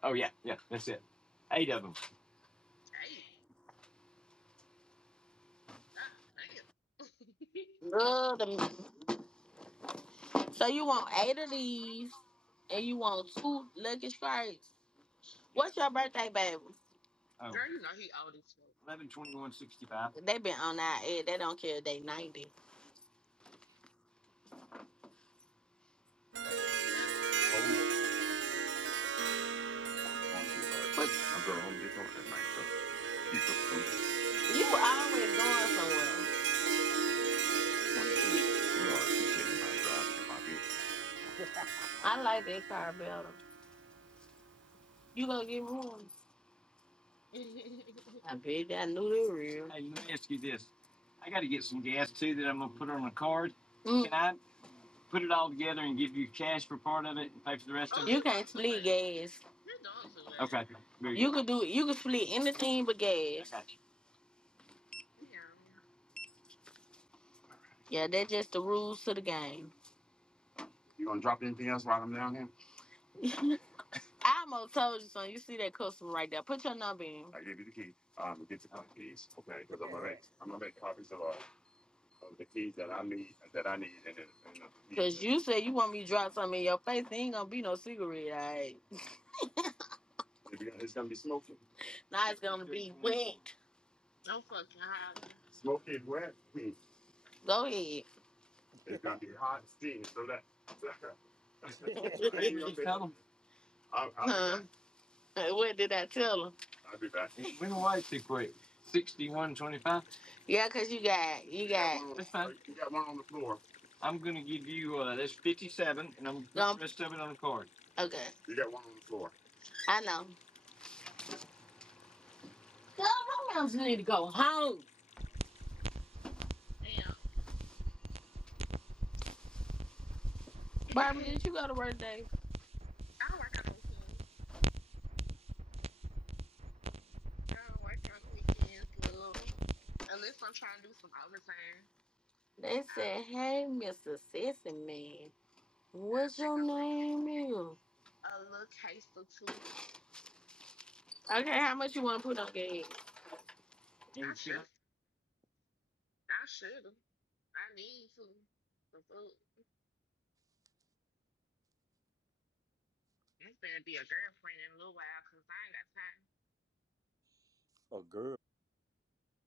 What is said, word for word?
Oh, yeah, yeah, that's it. Eight of them. Eight? Ah, damn. So you want eight of these, and you want two Lucky Strikes. What's your birthday, baby? Oh. Girl, you know he old as fuck. eleven twenty-one sixty-five. They been on our head. They don't care if they ninety. I'm going home and get home at night, so keep up some. You were always going somewhere. You know, I keep sitting in my drive in my pocket. I like that car better. You gonna give me one? I bet I knew they were real. Hey, let me ask you this. I got to get some gas, too, that I'm going to put on a card. Mm. Can I put it all together and give you cash for part of it and pay for the rest of it? You can't split gas. Okay. You could do it. You could split anything but gas. I got you. Yeah, that's just the rules to the game. You gonna drop anything else while I'm down here? I almost told you something. You see that customer right there. Put your number in. I gave you the key. Um, get the keys. Okay, because I'm gonna make I'm gonna make copies of, uh, of the keys that I need that I need. And because you said you want me to drop something in your face, there ain't gonna be no cigarette, all right? It's gonna be smoky. Nah, it's gonna be wet. Don't fucking hide. Smoky and wet. Hmm. Go ahead. It's gonna be hot and steamy, so that. Tell them. I'll, I'll huh? What did I tell him? I'll be back. It went away too quick. Sixty-one twenty-five. Yeah, cause you got you got. That's fine. You got one on the floor. I'm gonna give you uh, that's fifty-seven, and I'm gonna put the rest of it on the card. Okay. You got one on the floor. I know. Girl, my moms need to go home. Damn. Barbie, did you go to work today? I don't work on weekends. I don't work on weekends, girl. Unless I'm trying to do some overtime. They said, hey, Mister Sissy Man, what's your name is? A little taste or two. Okay, how much you want to put on gas? I should. I should. I need to. The food. It's gonna be a girlfriend in a little while because I ain't got time. A girl.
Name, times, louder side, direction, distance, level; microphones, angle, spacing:
voice 1, 0.0-1.0 1.5-2.1 5.7-5.8 7.8-12.2 12.7-14.6 15.2-16.7 17.4-17.6 18.9-22.9 23.5-23.6 24.5-24.9 26.4-26.6 27.5-27.8 30.0-32.7 33.2-34.0 34.5-36.3 38.8-40.6 41.2-41.3 42.0-43.4 45.1-46.1 48.2-50.7 51.2-53.5 53.8-59.5 60.4-63.8 64.9-65.0 66.2-66.3 67.5-67.6 67.9-69.7 70.6-70.7 71.0-80.2 80.4-81.5 82.2-83.2 83.5-90.0 90.5-93.6 95.6-96.8 97.4-98.1 98.9-100.4 100.7-101.2 101.6-103.1 103.9-104.7 105.4-113.6 114.0-117.7 118.0-119.3 119.6-120.4 120.8-124.8 125.9-126.5 127.6-127.8 129.2-132.3 134.5-134.6 138.6-138.7 139.0-139.4 140.0-140.1 142.6-145.3 145.9-147.8 149.5-153.4 154.1-154.6, left 1 dB, 5° left, 2.1 m, -37 dB
voice 2, 2.9-3.4 5.9-6.7 7.0-7.7 17.5-18.7 26.9-27.8 37.9-38.6 47.3-48.2 57.9-58.9 59.6-60.6 65.2-65.8 94.2-95.4 126.8-127.2 130.9-131.4 133.2-134.2 137.5-139.5 140.1-141.9 142.9-143.1 146.1-147.1 148.2-149.6 154.2-154.7 156.3-157.0 157.5-158.5 158.9-159.4 163.4-166.2, left 5 dB, 65° left, 3.6 m, -45 dB
Harp, 26.3-43.6, right 6 dB, 80° right, 1.1 m, -34 dB
voice 3, 41.4-42.1 79.8-80.2 98.7-99.2 101.7-102.4 150.8-150.9 167.9-168.4, right 1 dB, 20° right, 2.6 m, -45 dB
sound 1, 109.7-125.9, left 7 dB, 40° left, 7.0 m, -63 dB
sound 2, 125.2-140.0, right 1 dB, 35° right, 2.3 m, -39 dB
head